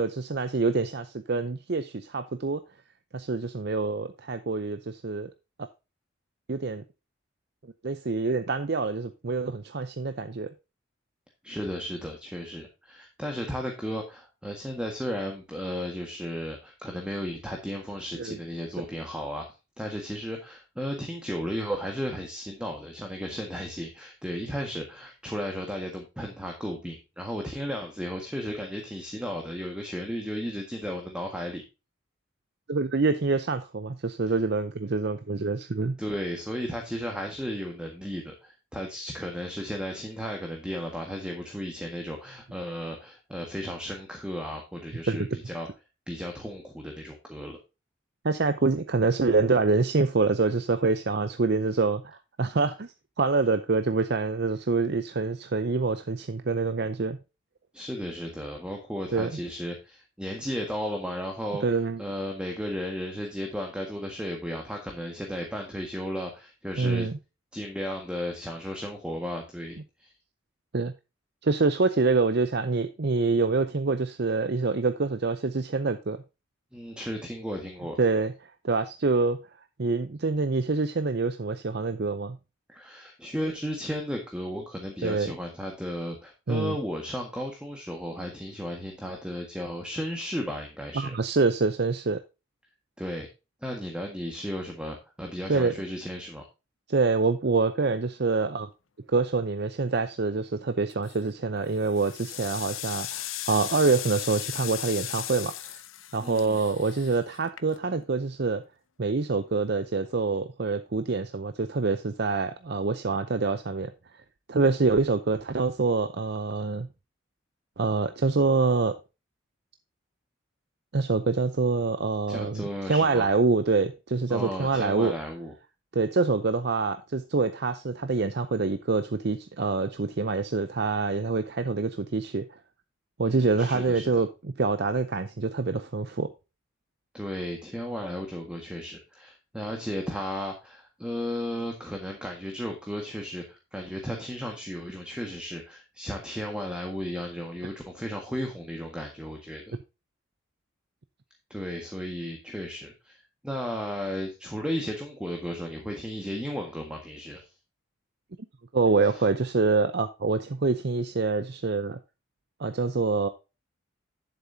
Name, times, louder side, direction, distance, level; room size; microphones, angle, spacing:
voice 1, 0.0-2.6 3.1-5.3 6.5-6.8 7.8-10.5 18.2-18.4 32.7-36.0 45.1-45.3 48.2-57.2 59.1-59.3 61.6-62.0 66.8-67.2 70.7-70.9 71.4-76.2 78.0-78.3 78.6-79.4 79.8-82.4 85.0-85.3 86.5-86.8 90.9-92.2 95.5-95.8 96.9-98.7 99.1-105.8 106.1-108.6 109.0-113.9 114.5-116.9 117.8-119.0 120.9-125.1 125.9-132.4 133.2-136.3 158.7-162.0 162.6-163.3, right 3 dB, 50° right, 0.6 m, -26 dB
voice 2, 11.4-19.4 19.8-31.6 36.0-45.7 46.1-47.6 57.7-61.6 62.0-67.1 67.5-70.1 76.7-78.0 82.7-91.1 93.0-93.3 93.6-96.4 106.2-106.6 122.3-123.3 124.3-125.5 133.2-134.1 137.1-149.7 151.5-153.2 153.4-157.5 159.1-159.2, equal, 5° right, 1.6 m, -34 dB
sound 1, 100.9-101.3 101.8-108.0, left 13 dB, 70° left, 0.8 m, -37 dB
10.5 x 7.7 x 2.7 m
head